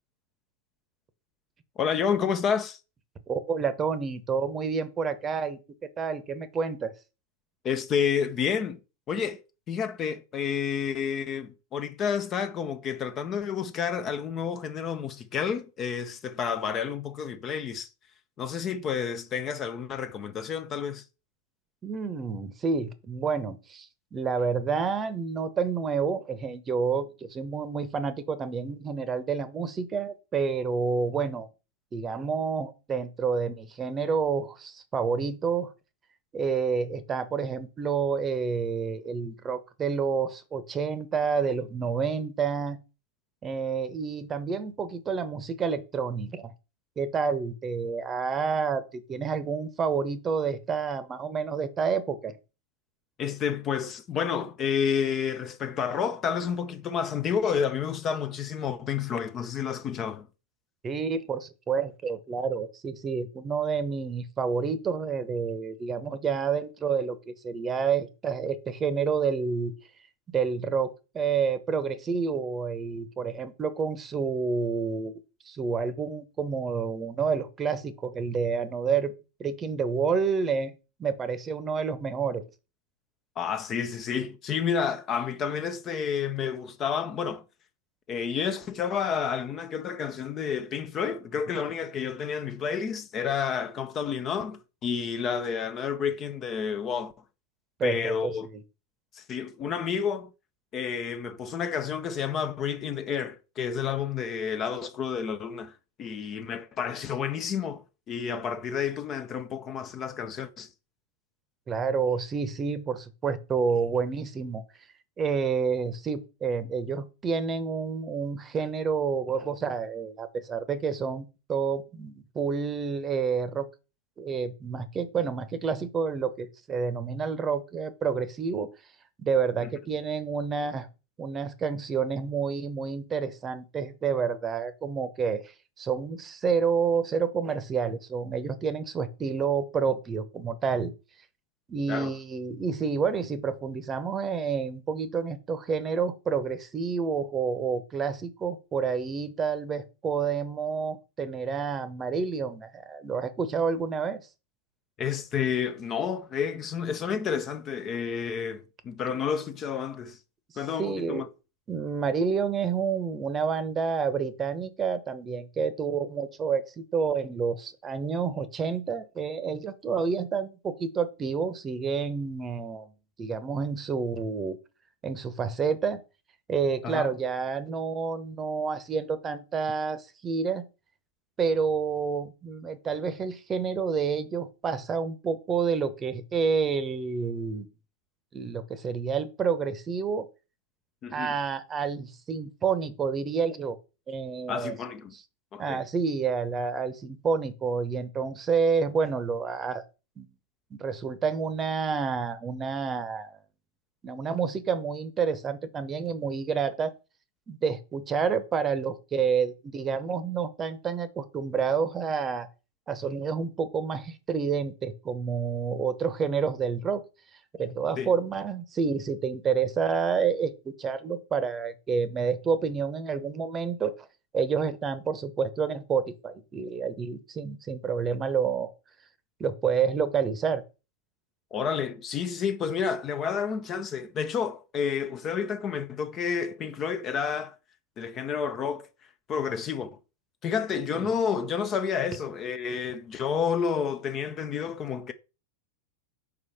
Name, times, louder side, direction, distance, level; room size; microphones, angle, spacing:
voice 1, 1.8-2.8 7.6-8.8 9.1-9.4 9.7-17.9 18.4-21.0 53.2-60.3 83.4-87.4 88.1-97.1 97.8-98.5 99.1-100.3 100.7-105.7 106.0-110.7 129.6-129.7 141.9-142.1 155.0-160.2 160.6-161.3 176.8-177.1 191.0-191.3 194.5-195.1 195.5-195.8 218.0-218.1 231.5-237.6 238.0-238.9 239.3-239.9 240.4-245.1, left 7 dB, 30° left, 0.6 m, -30 dB
voice 2, 3.3-5.6 6.0-6.9 21.8-31.5 31.9-35.7 36.3-42.8 43.4-46.5 47.0-52.3 60.8-69.7 70.3-75.1 75.4-79.1 79.4-80.7 81.0-82.4 97.8-98.6 111.7-114.6 115.2-123.7 124.2-128.7 129.2-130.9 131.2-140.9 141.7-154.3 160.8-161.3 161.7-172.9 173.2-174.6 175.0-176.0 176.5-180.6 181.4-187.7 188.3-190.3 191.1-193.8 194.1-194.7 195.6-199.8 200.2-200.3 200.7-203.4 204.0-206.9 207.5-212.5 212.9-217.0 217.6-223.9 224.3-228.7 229.4-230.6 240.9-241.1, right 6 dB, 20° right, 0.9 m, -29 dB
4.8 x 4.7 x 5.6 m
figure-of-eight pair, 90°, 0 cm